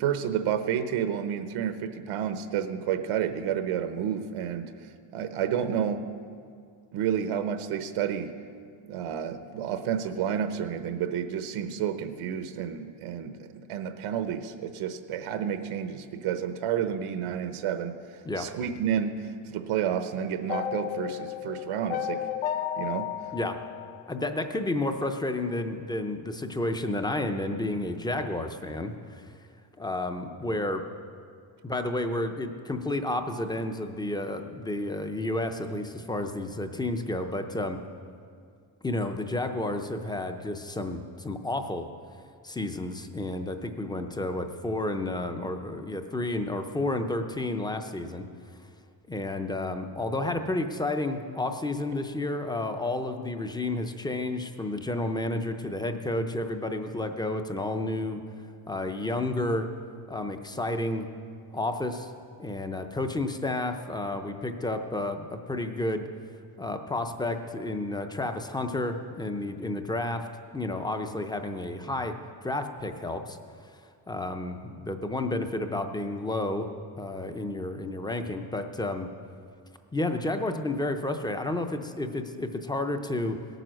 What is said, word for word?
first of the buffet table, I mean, three hundred fifty pounds doesn't quite cut it. You got to be able to move. And I, I don't know really how much they study uh, offensive lineups or anything, but they just seem so confused. And, and, and the penalties, it's just, they had to make changes because I'm tired of them being nine and seven, yeah. squeaking in to the playoffs and then getting knocked out first, first round. It's like, you know? Yeah. That, that could be more frustrating than, than the situation that I am in, being a Jaguars fan, um, where, by the way, we're at complete opposite ends of the uh, the uh, U S, at least as far as these uh, teams go. But um, you know, the Jaguars have had just some some awful seasons, and I think we went uh, what four and uh, or yeah three and or four and thirteen last season. And um, although I had a pretty exciting offseason this year, uh, all of the regime has changed from the general manager to the head coach. Everybody was let go. It's an all new, uh, younger, um, exciting office and uh, coaching staff. Uh, we picked up uh, a pretty good uh, prospect in uh, Travis Hunter in the in the draft. You know, obviously having a high draft pick helps. Um, the, the one benefit about being low uh, in your in your ranking, but um, yeah, the Jaguars have been very frustrated. I don't know if it's if it's if it's harder to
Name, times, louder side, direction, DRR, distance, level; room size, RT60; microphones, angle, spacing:
voice 1, 0.0-6.1 6.9-8.3 8.9-22.3 22.8-23.1, right 8 dB, 80° right, 9 dB, 0.9 m, -30 dB
sound 1, 20.5-24.7, left 10 dB, 65° left, 0.9 m, -33 dB
voice 2, 24.1-29.3 29.8-30.8 31.6-37.8 38.8-41.9 42.4-48.3 49.1-58.2 58.7-59.7 60.1-61.1 61.5-62.1 62.4-66.1 66.6-70.3 70.5-72.1 72.4-73.4 74.1-76.7 77.0-79.1 79.9-83.4, left 2 dB, 10° left, 7 dB, 0.4 m, -31 dB
17.5 x 9.2 x 6.3 m, 2.2 s
cardioid pair, 175°, 50 cm